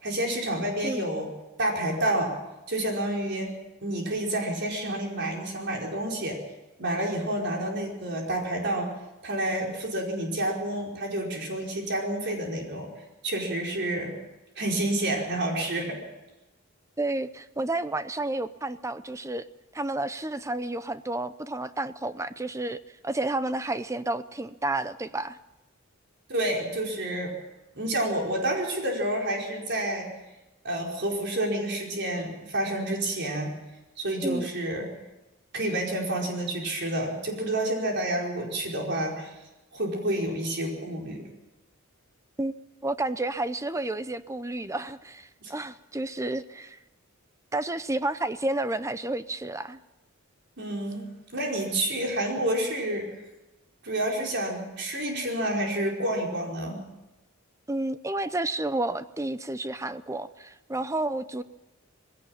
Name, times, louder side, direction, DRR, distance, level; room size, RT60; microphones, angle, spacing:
voice 1, 0.0-1.3 1.6-2.3 2.7-3.5 3.8-6.4 6.8-8.9 9.2-12.9 13.2-14.2 14.6-16.0 26.3-27.3 27.7-30.1 30.6-33.6 34.0-34.9 35.5-39.3 39.7-41.2 45.4-45.5 50.6-53.0 53.8-56.8, right 1 dB, 55° right, 0 dB, 4.9 m, -29 dB
voice 2, 17.0-19.4 19.7-25.4 34.2-34.5 42.4-42.5 42.8-46.8 47.5-49.8 57.7-61.4, right 2 dB, 15° right, 13 dB, 0.6 m, -31 dB
20.0 x 17.0 x 8.8 m, 1.0 s
head